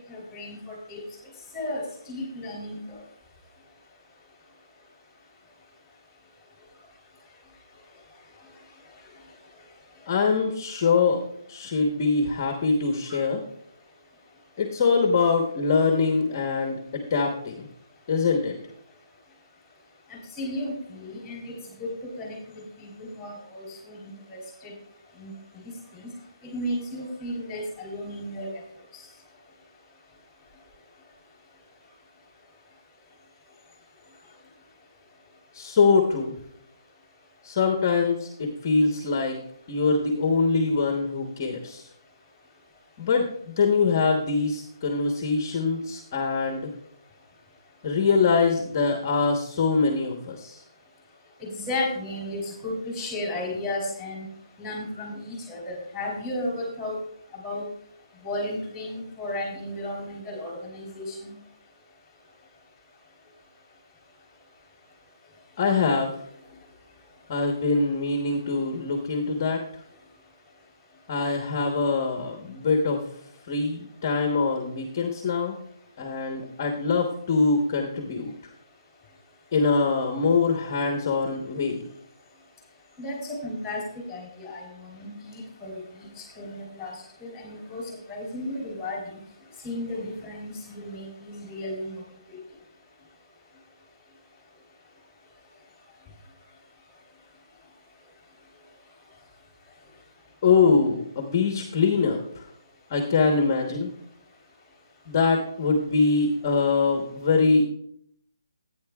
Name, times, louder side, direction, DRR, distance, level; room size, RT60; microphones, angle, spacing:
voice 1, 0.1-1.0 1.5-2.8 13.1-13.2 20.4-24.7 25.2-25.3 25.6-25.7 26.0-26.1 26.5-28.5 51.4-54.3 54.6-57.0 57.4-57.6 58.2-61.3 83.0-83.8 84.1-86.1 86.3-87.8 88.1-89.2 89.6-92.0 92.3-92.4, left 1 dB, 5° left, -2 dB, 3.0 m, -34 dB
voice 2, 10.1-11.2 11.5-13.4 14.6-17.7 18.1-18.5 35.5-36.3 37.4-39.4 39.7-41.8 43.0-46.7 47.8-50.6 65.6-66.2 67.3-69.6 71.1-73.0 73.5-75.6 76.0-78.3 79.5-81.8 100.4-102.5 102.9-103.9 105.1-107.6, left 4 dB, 25° left, 3 dB, 1.0 m, -23 dB
14.5 x 9.1 x 2.3 m, 0.67 s
hypercardioid pair, 175°, 3 cm